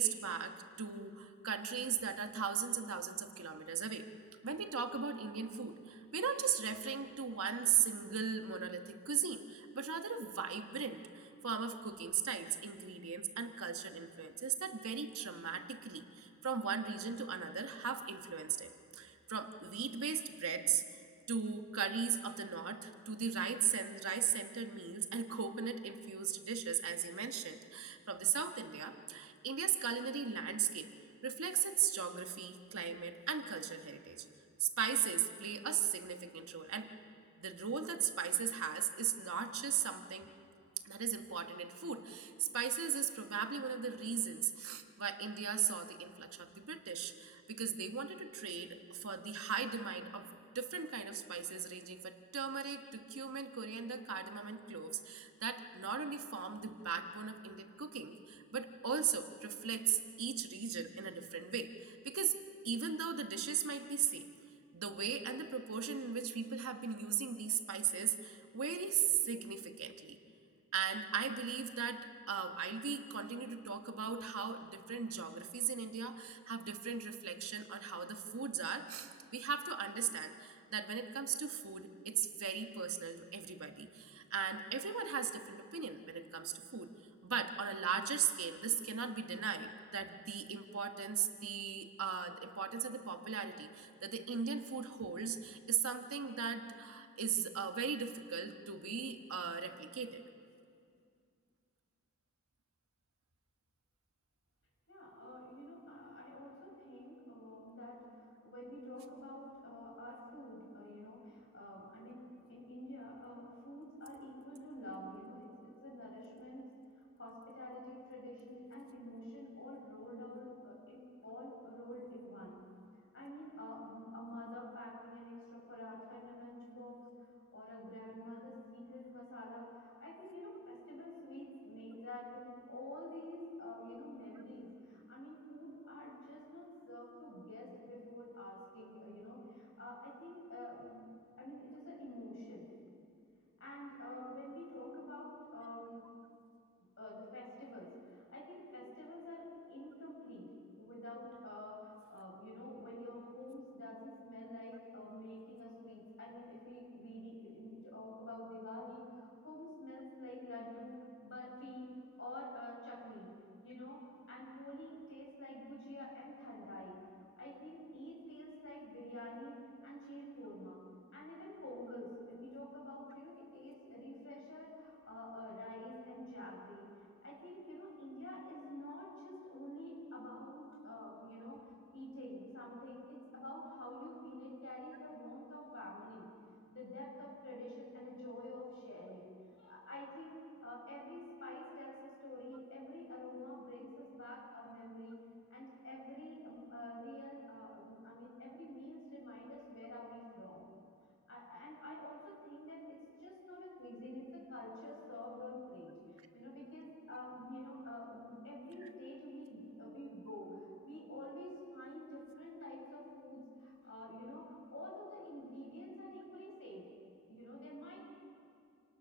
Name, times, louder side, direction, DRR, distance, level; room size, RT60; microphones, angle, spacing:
voice 1, 0.0-4.0 4.4-20.8 21.3-30.9 31.2-34.2 34.6-36.9 37.4-40.3 40.8-50.3 50.5-62.4 62.6-64.3 64.7-70.2 70.7-86.9 87.2-100.2, right 7 dB, 90° right, 6 dB, 1.4 m, -37 dB
voice 2, 104.9-112.2 112.5-116.7 117.2-122.6 123.1-127.0 127.5-141.1 141.4-142.7 143.6-146.0 147.0-150.5 150.8-161.8 162.2-163.3 163.6-164.0 164.3-167.0 167.4-170.8 171.1-181.6 181.9-186.3 186.7-190.3 190.6-195.1 195.5-200.7 201.3-205.9 206.3-216.9 217.3-218.0, left 1 dB, 60° left, -2 dB, 6.4 m, -49 dB
28.0 x 19.0 x 6.2 m, 2.3 s
head